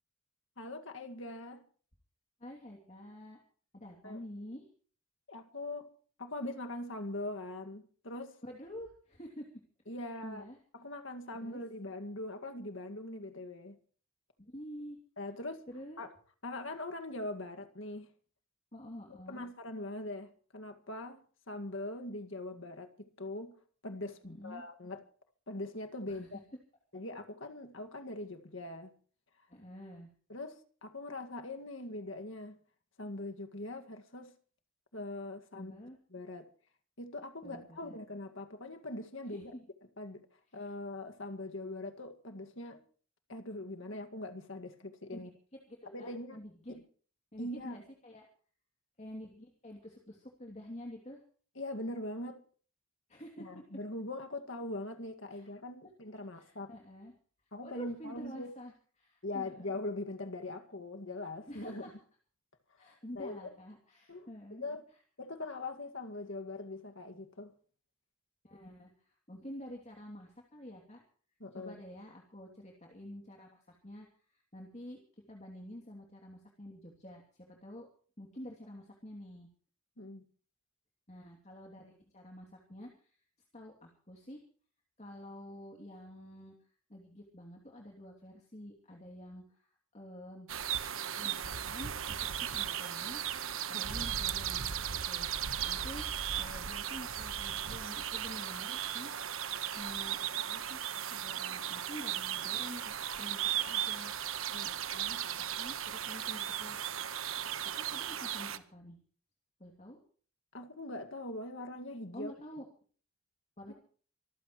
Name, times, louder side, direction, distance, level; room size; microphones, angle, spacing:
voice 1, 0.6-1.6 4.0-4.2 5.3-5.9 6.2-8.4 9.9-10.4 10.7-13.8 15.2-15.7 16.0-16.1 16.4-18.1 19.3-21.2 21.5-23.5 23.8-25.0 25.5-26.4 26.9-28.9 30.3-32.6 33.0-34.3 34.9-35.7 36.1-36.5 37.0-39.5 40.0-40.3 40.5-42.8 43.3-45.3 45.9-46.4 46.7-46.8 47.4-47.8 51.6-52.4 53.4-56.7 57.5-58.5 59.2-61.8 62.8-63.5 64.1-64.8 65.2-67.5 71.4-71.7 80.0-80.3 93.7-93.9 104.5-105.2 110.5-112.3, left 2 dB, 60° left, 2.0 m, -42 dB
voice 2, 2.4-3.4 3.7-4.7 8.4-9.5 9.9-10.6 11.4-11.6 14.4-15.0 15.7-16.0 18.7-19.5 24.2-24.6 26.1-26.3 29.5-30.1 35.5-36.0 37.4-38.0 39.3-39.6 40.5-40.7 45.1-45.3 45.7-46.7 47.3-48.3 49.0-51.2 53.1-53.5 55.3-55.5 56.3-57.1 57.6-58.7 59.0-59.7 61.5-61.9 62.8-64.6 68.4-71.0 71.5-77.9 78.2-79.5 81.1-83.2 83.5-84.4 85.0-90.5 91.2-96.0 96.4-99.1 99.8-100.2 100.5-100.8 101.1-104.1 104.6-104.8 105.2-106.8 107.1-107.2 107.7-109.0 109.6-110.0 112.1-112.7 113.6-113.7, equal, 30° left, 2.8 m, -48 dB
sound 1, 90.5-108.6, right 10 dB, 70° right, 1.1 m, -36 dB
25.5 x 15.0 x 3.1 m
head